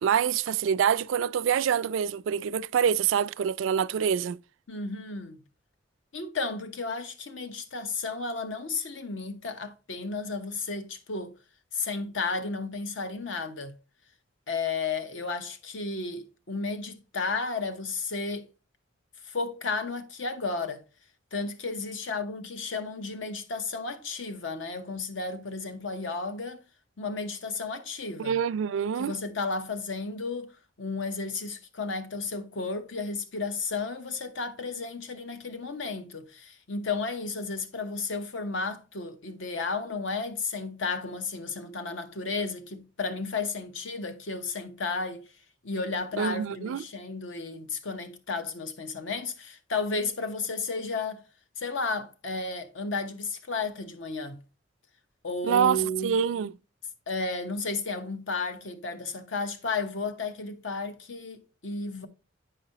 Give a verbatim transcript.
mais facilidade quando eu tô viajando mesmo, por incrível que pareça, sabe? Quando eu tô na natureza. Uhum. Então, porque eu acho que meditação ela não se limita apenas a você, tipo, sentar e não pensar em nada. É, eu acho que o meditar é você focar no aqui e agora. Tanto que existe algo que chamam de meditação ativa, né? Eu considero, por exemplo, a yoga uma meditação ativa, que Uhum. você está lá fazendo um exercício que conecta o seu corpo e a respiração e você está presente ali naquele momento. Então é isso, às vezes para você o formato ideal não é de sentar como assim, você não está na natureza, que para mim faz sentido aqui eu sentar e, e olhar para a árvore Uhum. mexendo e desconectar dos meus pensamentos. Talvez para você seja, sei lá, é, andar de bicicleta de manhã. Nossa, Ou sim. é, não sei se tem algum parque aí perto da sua casa. Tipo, ah, eu vou até aquele parque e vou.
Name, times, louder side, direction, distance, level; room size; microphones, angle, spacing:
voice 1, 0.0-4.4 28.2-29.1 46.2-46.8 55.4-56.5, right 8 dB, 80° right, 0.3 m, -26 dB
voice 2, 4.7-5.4 6.1-11.3 11.7-13.8 14.5-18.5 19.2-20.8 21.3-26.6 27.0-28.4 29.0-30.5 30.8-45.2 45.6-51.2 51.6-54.4 55.2-56.1 57.1-62.1, left 3 dB, 75° left, 0.9 m, -33 dB
8.8 x 5.0 x 2.8 m
head